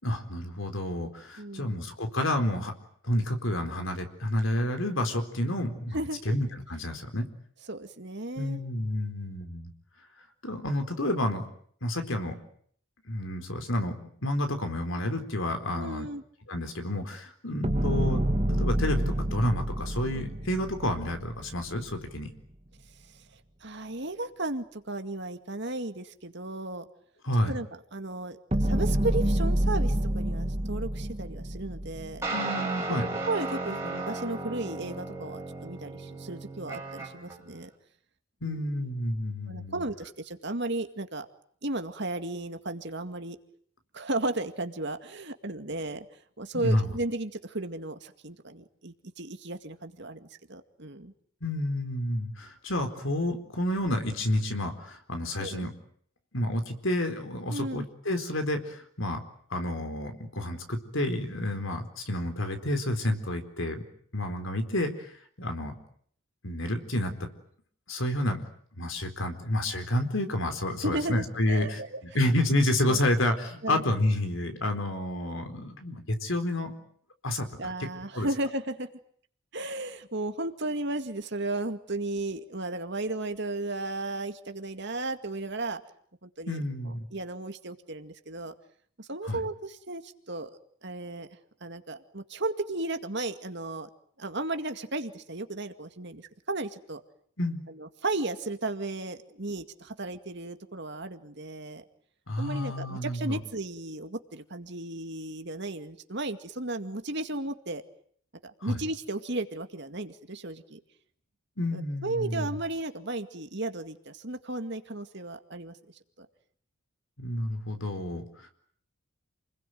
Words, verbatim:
あ、なるほど。じゃあ、うん。もう、そこからはもう、はとにかく、あの、離れ離れられる場所っていうのを、ま、見つけるみたいな感じなんすよね。そうですうんうんうね。ん。と、あの、例えば、あの、ま、さっき、あの、うん、そうですね、あの、漫画とかも読まれるっていうは、ああ、聞うん。いたんですけども、うんと、例えばテレビとかドラマとか、そういう映画とかは見られたりとかします？そういう時に。ああ、映画館とかには行かないですけど、ちょっと、はい。なんか、あの、サブスクリプションサービスとかには、登録してたりはするので、はい。そこで結構、その、昔の古い映画とかはちょっと見たりしする時はあったりしますね。うんうんうんうんうんま、な、好うんうん。みとしてちょっとあんまり、なんか、今の流行りの感じがあんまり合わない感じはあるので、ま、そういうなるほど。必然的にちょっと古めの作品とかに、いいち行きがちな感じではあるんですけど、うん。うんうんうんうん。じゃあ、こうこのようないちにち、ま、あの、最初に、ま、起きて、お遅くうん。起きて、それで、まあ、あの、ご飯作って、え、まあ、好きなもの食べて、それで銭湯行って、ま、漫画見て、あの、寝るっていうなったそういう風な、ま、習慣ま、習慣というか、ま、そうそうですね、そういういちにち過ごされたはい。後に、あの、ま、月曜日の朝とか結構ああ。どうですか？もう、ほんとにマジでそれはほんとに、ま、だから毎度毎度、うわ、行きたくないなって思いながら、もうほんとうに、もう、ん。嫌な思いして起きてるんですけど、ま、そもそはい。もとしてちょっと、あれ、あ、なんか、ま、基本的になんか、前あの、ああんまりなんか社会人としては良くないのかもしんないんですけど、かなりちょっと、うん。あの、ファイヤーするためにちょっと働いてるところはあるので、あんまりなんか、めああ、ちゃくちゃなるほど。熱意を持ってる感じではないので、ちょっと毎日そんなモチベーションを持って、なんか、満はい。ち満ちて起きれてるわけではないんですよね、正直。うんうんうんううん、そういう意味ではあんん。まりなんか毎日宿で行ったらそんな変わんない可能性はありますね、ちょっと。なるほど。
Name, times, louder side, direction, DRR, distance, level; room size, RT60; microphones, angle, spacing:
voice 1, 0.0-2.7 3.0-6.0 6.2-7.3 8.4-9.7 10.4-11.5 11.8-12.4 13.1-16.1 16.5-18.2 18.5-22.3 27.2-27.6 32.3-33.1 38.4-39.8 46.5-46.9 51.4-55.7 56.3-59.2 59.5-63.9 64.1-65.7 66.4-67.3 67.9-68.5 68.8-71.8 72.1-76.7 77.2-77.7 78.1-78.3 86.5-87.1 89.2-89.4 97.4-97.6 102.3-103.4 108.6-108.8 111.6-112.6 117.2-118.5, left 1 dB, 65° left, 6 dB, 4.3 m, -30 dB
voice 2, 1.4-1.8 5.9-6.3 7.7-8.6 15.8-16.2 23.6-26.9 27.5-27.7 27.9-32.2 33.3-37.7 38.4-38.9 39.5-41.3 41.6-43.4 43.9-46.1 46.4-51.1 55.4-55.7 57.5-57.9 70.8-72.0 72.9-73.0 73.6-73.8 77.6-78.9 79.5-85.8 86.2-86.6 87.1-88.5 89.0-91.3 91.6-93.9 94.2-97.0 97.7-101.8 102.4-107.8 108.4-110.8 111.7-115.8, right 2 dB, 55° right, 7 dB, 2.2 m, -34 dB
sound 1, 17.6-21.9 28.5-32.3, right 1 dB, 30° right, 1.9 m, -28 dB
sound 2, 32.2-37.4, right 2 dB, 10° right, 7.5 m, -35 dB
29.0 x 21.0 x 9.4 m, 0.63 s
head